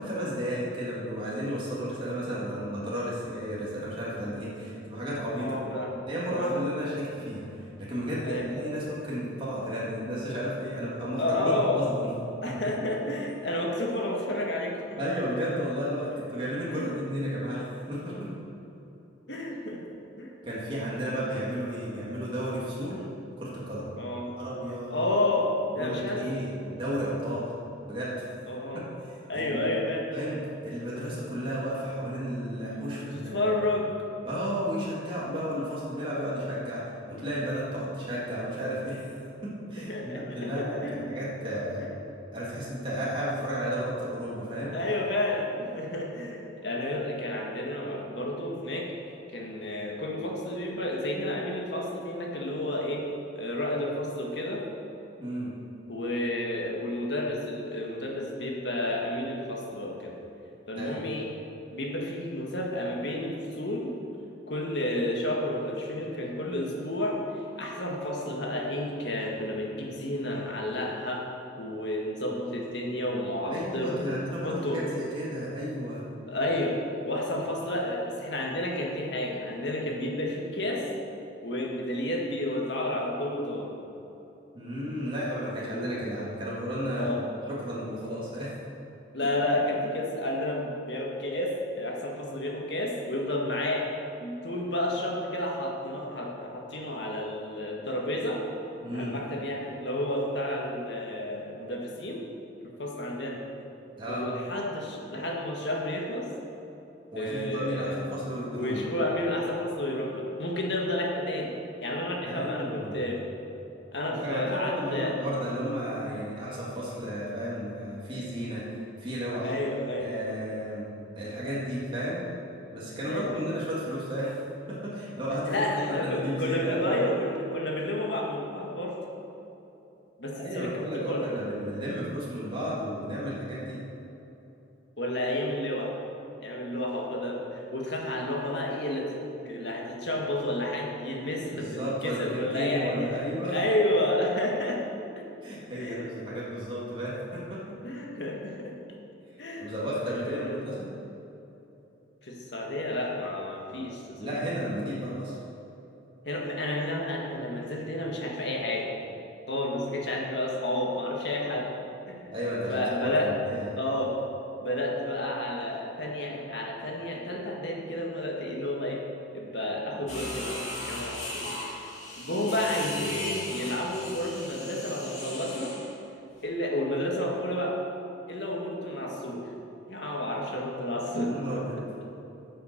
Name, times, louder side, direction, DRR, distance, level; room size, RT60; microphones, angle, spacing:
voice 1, 0.0-5.7 6.1-12.1 12.4-12.8 15.0-18.3 20.4-23.0 23.4-23.9 24.4-25.1 25.8-27.5 27.8-28.3 28.7-28.8 29.3-29.6 30.1-30.4 30.6-33.5 34.2-39.2 39.4-41.8 42.3-44.8 55.2-55.5 60.8-61.0 73.5-76.0 84.5-87.2 87.5-88.5 98.8-99.1 104.0-104.3 107.1-108.8 112.2-113.0 114.1-118.7 119.0-119.6 120.0-120.9 121.2-122.2 122.7-124.4 124.7-127.0 130.3-133.8 141.5-143.6 145.4-147.8 149.6-150.9 154.2-155.4 162.3-163.7 181.3-181.8, equal, 30° right, -7 dB, 2.1 m, -33 dB
voice 2, 5.4-6.1 6.3-7.0 8.2-8.5 11.2-11.9 12.4-15.0 16.7-16.9 19.3-19.8 20.2-20.3 24.0-24.3 24.9-26.3 28.5-28.8 29.3-30.1 32.9-33.9 39.8-41.1 44.7-48.9 49.3-53.1 53.4-54.6 55.9-60.1 60.7-61.3 61.7-63.9 64.5-67.2 67.6-71.3 71.6-74.8 76.3-76.8 77.1-80.8 81.4-83.7 85.7-85.9 86.9-87.3 89.1-93.9 94.2-98.4 98.9-102.2 102.8-103.4 104.1-106.3 107.2-108.1 108.6-111.5 111.8-113.2 113.9-115.1 119.4-120.1 123.1-123.4 125.5-129.0 130.2-131.3 135.0-135.9 136.4-139.2 139.5-143.2 143.5-144.8 145.2-145.3 145.8-146.1 147.8-148.8 149.4-149.7 150.1-150.9 152.2-154.5 156.3-158.9 159.5-161.7 162.1-162.3 162.7-163.3 163.8-164.2 164.6-169.0 169.3-171.6 172.2-175.8 176.4-177.8 178.3-179.5 179.9-181.6, left 1 dB, 70° left, -1 dB, 1.8 m, -31 dB
sound 1, 170.1-175.9, left 1 dB, 40° left, 2.1 m, -37 dB
9.7 x 6.8 x 6.7 m, 2.9 s
head